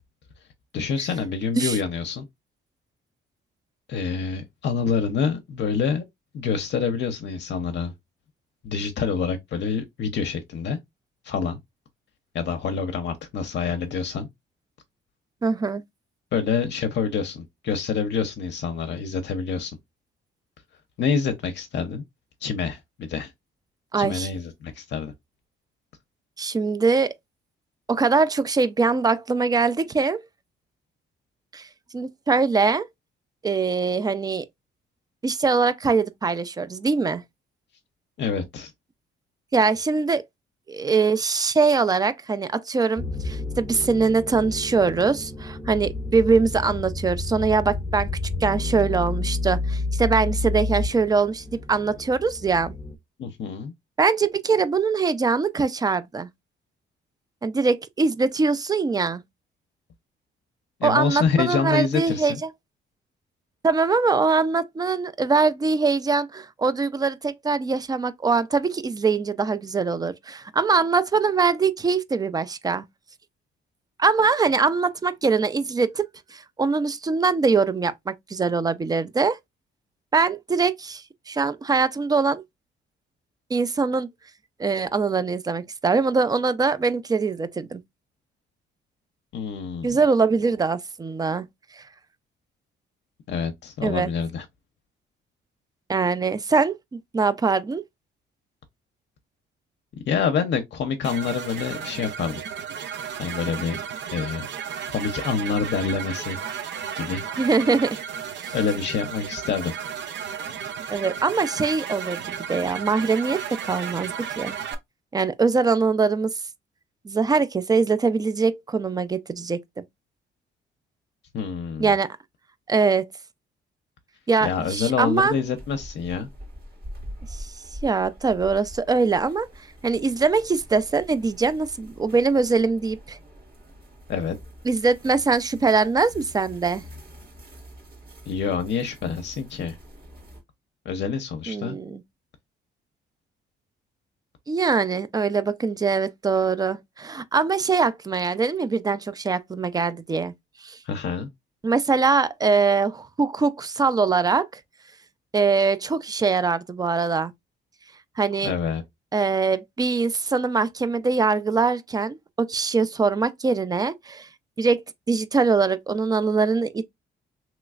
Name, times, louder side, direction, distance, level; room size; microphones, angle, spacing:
voice 1, 0.7-2.3 3.9-6.0 6.3-7.9 8.6-10.8 11.2-11.6 12.3-14.3 16.3-19.8 21.0-22.0 22.4-23.3 23.9-25.1 38.2-38.7 53.2-53.7 60.8-62.4 89.3-90.0 93.3-94.4 100.0-102.4 103.2-103.8 104.1-104.5 104.9-106.4 106.9-107.2 108.5-109.7 121.3-121.9 124.4-126.3 134.1-134.4 138.3-139.8 140.9-141.8 150.9-151.3 158.4-158.8, left 6 dB, 65° left, 0.6 m, -27 dB
voice 2, 15.4-15.8 23.9-24.3 26.4-27.1 27.9-30.2 31.5-31.7 31.9-32.9 33.4-34.4 35.2-37.2 39.5-40.2 40.7-48.1 48.4-52.7 54.0-56.3 57.4-59.2 60.8-62.5 63.6-72.8 74.0-79.4 80.1-82.4 83.5-84.1 84.6-87.8 89.8-91.4 91.8-91.9 93.8-94.1 95.9-97.8 107.4-108.0 108.4-108.5 110.9-114.5 115.1-116.3 117.0-119.6 121.8-122.1 122.7-123.0 124.3-125.3 127.3-127.5 127.8-129.5 129.8-133.2 134.6-136.8 141.5-142.0 144.5-150.3 150.6-150.8 151.6-154.6 155.3-157.3 158.2-158.5 159.1-164.3 164.6-166.8, right 4 dB, 20° right, 0.3 m, -22 dB
sound 1, 43.0-53.0, left 3 dB, 10° left, 0.7 m, -30 dB
sound 2, 101.0-114.7, right 8 dB, 65° right, 0.6 m, -34 dB
sound 3, 124.4-140.4, equal, 50° right, 1.6 m, -44 dB
3.1 x 3.0 x 2.3 m
cardioid pair, 90°, 20 cm